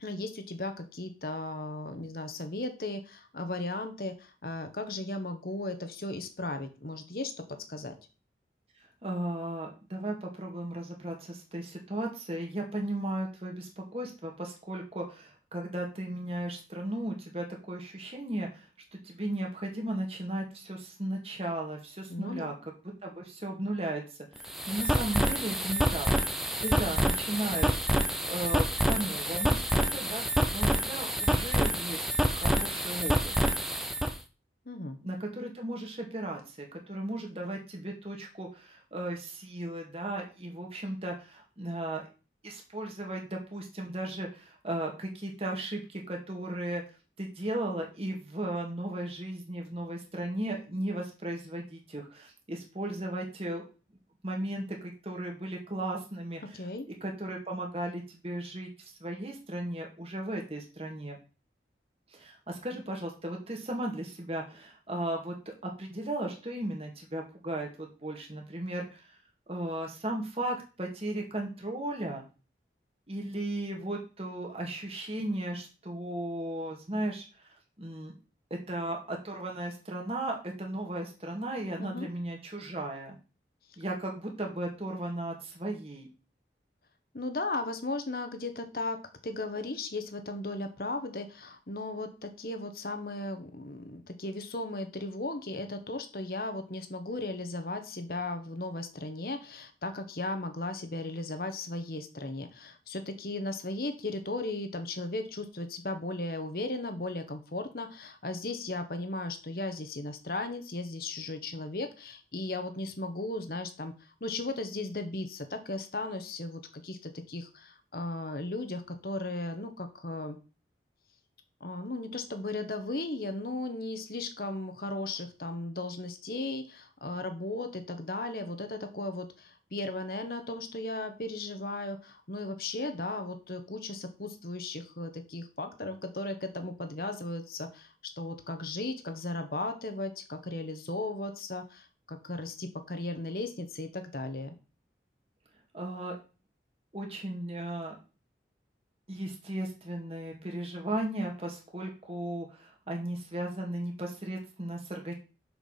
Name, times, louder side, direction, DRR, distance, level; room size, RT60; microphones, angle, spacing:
voice 1, 0.0-7.3 7.7-8.0 22.1-22.5 34.6-35.0 56.5-56.9 81.8-82.1 87.1-113.9 114.2-120.4 121.6-144.5, left 2 dB, 55° left, 7 dB, 1.2 m, -36 dB
voice 2, 9.0-22.7 23.0-24.0 24.3-26.1 26.6-27.8 28.2-30.3 30.5-33.4 35.0-42.1 42.4-46.8 47.2-53.6 54.2-56.4 57.0-58.7 59.0-61.2 62.1-69.0 69.5-72.2 73.1-77.2 77.8-78.2 78.5-83.2 83.8-86.1 145.7-146.2 146.9-148.0 149.1-155.1, right 1 dB, 35° right, 1 dB, 2.1 m, -36 dB
sound 1, 24.4-34.1, equal, ahead, 0.6 m, -28 dB
7.1 x 4.8 x 5.7 m, 0.33 s
head